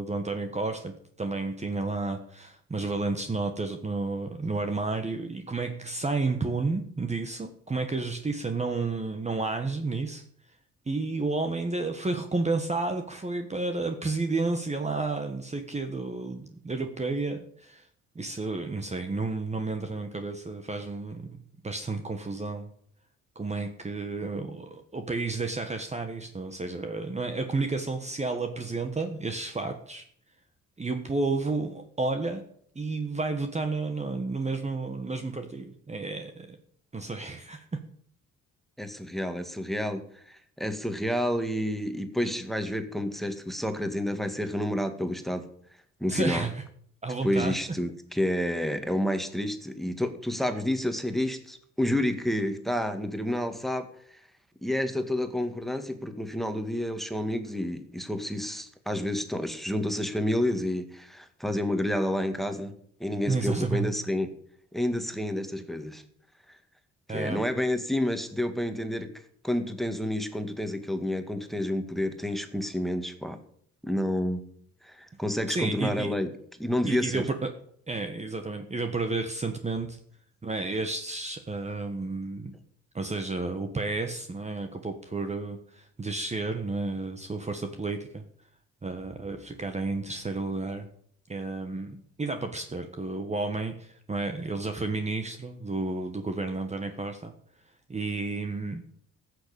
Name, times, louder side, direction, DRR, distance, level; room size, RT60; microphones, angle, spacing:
voice 1, 0.0-10.2 10.8-17.9 18.1-22.7 23.3-30.0 30.8-32.4 32.7-36.6 36.9-37.8 46.1-46.6 47.0-47.6 63.3-64.0 67.1-67.5 75.5-76.1 76.8-77.5 77.9-80.0 80.4-82.5 82.9-88.2 88.8-90.9 91.3-97.3 97.9-98.8, right 3 dB, 20° right, 6 dB, 1.4 m, -31 dB
voice 2, 38.8-45.5 46.0-46.5 47.2-53.9 54.6-62.7 63.0-64.3 64.7-66.0 67.1-69.1 69.4-73.4 73.8-74.4 74.8-76.3 76.6-77.2, left 1 dB, ahead, 7 dB, 1.9 m, -29 dB
14.5 x 6.7 x 8.7 m, 0.65 s
cardioid pair, 90°, 30 cm